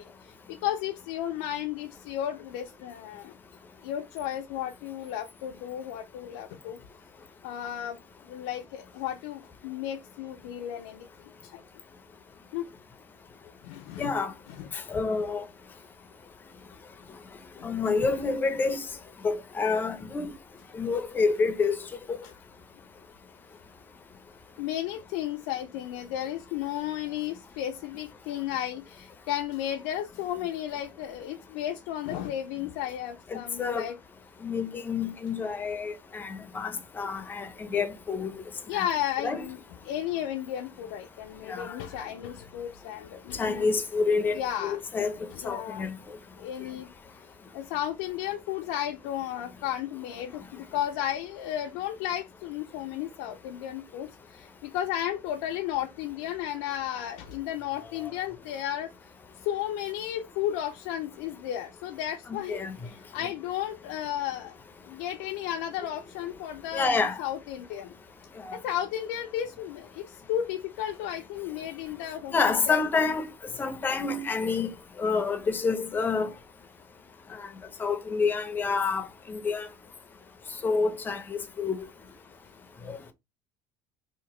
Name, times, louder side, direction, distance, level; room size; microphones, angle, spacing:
voice 1, 0.0-3.3 3.8-6.8 7.4-11.6 12.5-12.7 13.6-14.2 14.6-14.7 17.6-17.7 18.0-18.3 24.6-34.0 38.7-39.6 39.8-43.7 44.4-44.8 45.3-45.9 46.4-46.9 47.5-58.9 59.4-64.6 64.9-66.9 67.2-67.9 68.5-72.8, left 11 dB, 90° left, 0.4 m, -34 dB
voice 2, 14.0-14.3 14.9-15.4 17.6-18.8 19.2-20.3 20.7-21.8 22.1-22.2 33.3-33.8 34.4-38.3 38.7-38.9 39.2-39.4 41.5-41.7 43.4-45.1 45.4-46.0 62.3-62.8 66.7-67.2 72.3-73.3 73.6-74.7 75.0-76.3 77.4-77.5 77.8-79.7 80.6-81.8 82.9-83.0, left 4 dB, 25° left, 0.5 m, -28 dB
2.8 x 2.5 x 3.0 m
cardioid pair, 125°, 9 cm